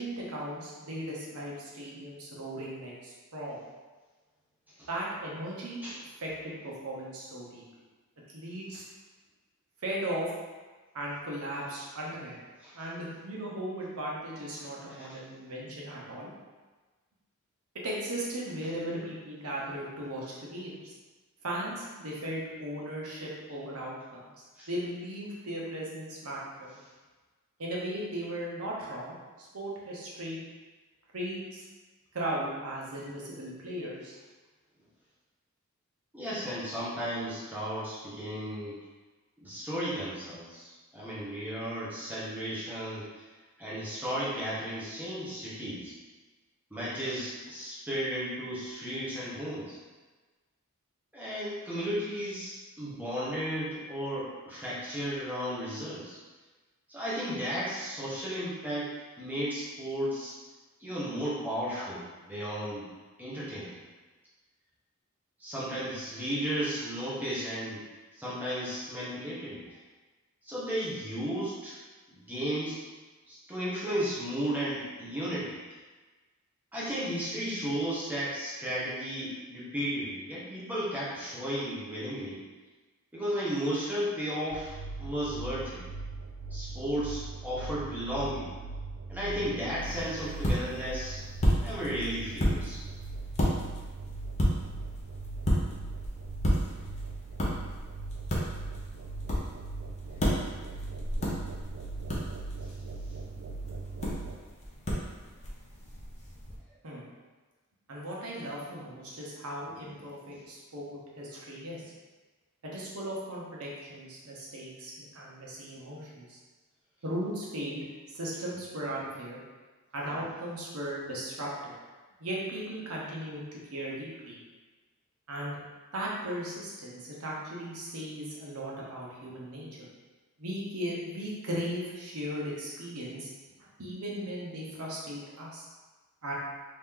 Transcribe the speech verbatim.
Ancient accounts they describe stadiums roaring like storm. That energy affected performance so deeply. Athletes fed off and collapsed under it. And you know, home advantage is not a modern invention at all. It existed wherever people gathered to watch the games. Fans, they felt ownership over outcomes. They believed their presence mattered. In a way, they were not wrong. Sport history treats crowd as invisible players. Yes, and sometimes crowds became the story themselves. I mean, weird celebration and historic gatherings changed cities. Matches spread into streets and homes, and communities bonded or fractured around results. So I think that social impact made sports even more powerful beyond entertainment. Sometimes leaders noticed and sometimes manipulated it. So they used games to influence mood and unity. I think history shows that strategy repeatedly, yet people kept showing willingly because the emotional payoff was worth it. Sports offered belonging, and I think that sense of togetherness never really fades. Hmm. And what I love the most is how imperfect sport history is. It is full of contradictions, mistakes, and messy emotions. Rules failed, systems were unfair, and outcomes were disrupted. Yet people continued to care deeply. And that persistence, it actually says a lot about human nature. We, care, we crave shared experience even when they frustrate us. And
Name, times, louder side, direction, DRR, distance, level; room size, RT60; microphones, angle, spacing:
voice 1, 0.0-3.6 4.9-5.8 6.2-7.6 8.3-8.8 9.8-10.3 10.9-12.3 12.7-16.3 17.8-20.9 21.4-24.3 24.7-26.8 27.6-30.4 31.1-31.6 32.1-34.1 106.8-107.0 107.9-111.8 112.6-116.4 117.0-119.4 119.9-121.7 122.2-123.4 123.7-124.4 125.3-125.6 125.9-129.9 130.4-133.3 133.6-135.7 136.2-136.3, right 1 dB, 80° right, -4 dB, 0.9 m, -37 dB
voice 2, 36.1-38.8 39.4-43.3 43.6-45.9 46.7-49.8 51.1-56.2 56.9-60.3 60.8-62.9 63.2-63.8 65.4-67.8 68.1-69.7 70.4-71.8 72.1-72.8 73.3-75.6 76.7-82.4 83.1-85.8 86.5-88.5 89.1-91.2 91.5-92.8 102.6-102.8, equal, 10° right, -9 dB, 0.9 m, -34 dB
sound 1, 84.5-104.4, right 3 dB, 55° right, 0.3 m, -40 dB
sound 2, 89.8-106.6, equal, 30° left, 0.7 m, -33 dB
3.1 x 2.8 x 3.6 m, 1.3 s
head